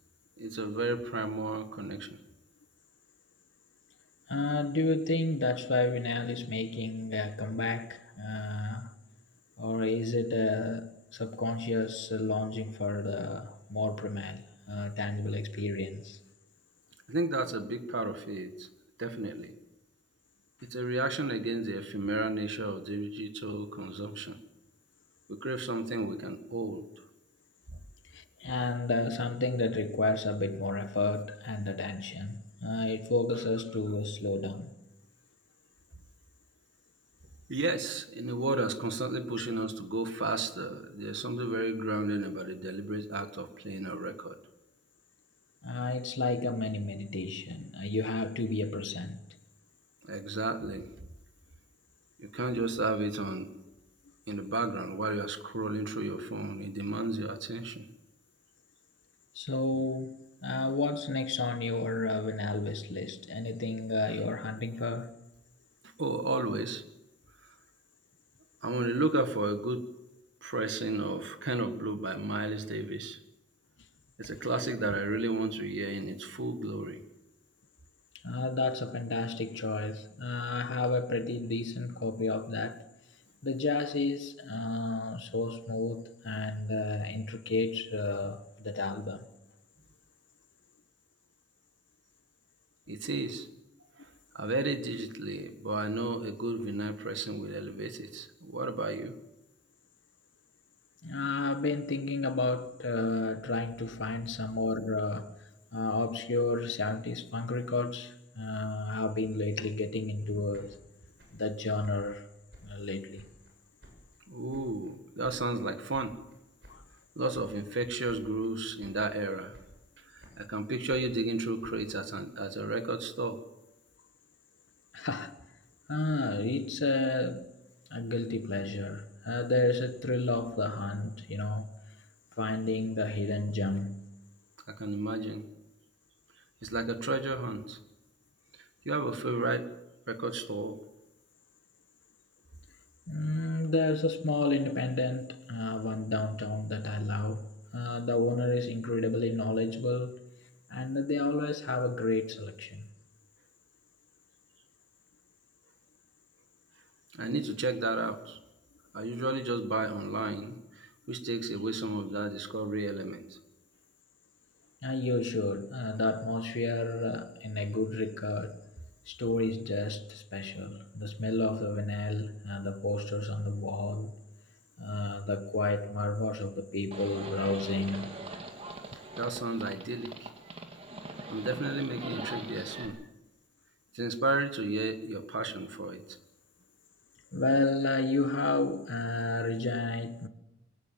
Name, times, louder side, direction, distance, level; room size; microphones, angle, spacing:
voice 1, 0.4-2.1 17.1-18.7 19.0-19.5 20.6-24.4 25.3-26.8 37.5-44.4 50.0-50.9 52.2-53.5 54.3-57.9 66.0-66.8 68.6-69.8 70.4-73.2 74.2-77.0 92.9-93.5 94.0-94.1 94.3-99.1 114.3-116.1 117.2-119.6 120.1-123.4 134.7-135.4 136.6-137.8 138.8-139.7 140.1-140.8 157.1-158.4 158.9-163.4 179.2-180.3 181.3-183.0 183.9-186.0, right 2 dB, 85° right, 1.7 m, -33 dB
voice 2, 4.3-8.9 9.6-16.2 28.1-34.7 45.6-49.2 59.3-60.2 60.4-65.2 74.9-75.0 78.2-82.8 83.4-89.3 101.0-105.3 105.7-110.8 111.3-112.2 112.6-113.3 116.7-116.8 124.9-125.4 125.9-127.5 127.9-131.7 132.4-134.1 143.1-147.4 147.7-150.2 150.7-152.9 164.8-168.6 169.1-174.1 174.8-178.2 187.3-190.3, left 2 dB, 90° left, 1.3 m, -31 dB
sound 1, 110.3-113.5 113.8-114.9 115.2-117.0 117.3-117.8 118.1-118.5 118.8-119.2 119.5-120.6 120.9-123.1, equal, 65° right, 6.5 m, -57 dB
Livestock farm animals working animals, 176.9-182.9, right 2 dB, 30° right, 2.0 m, -42 dB
22.5 x 18.0 x 7.5 m
head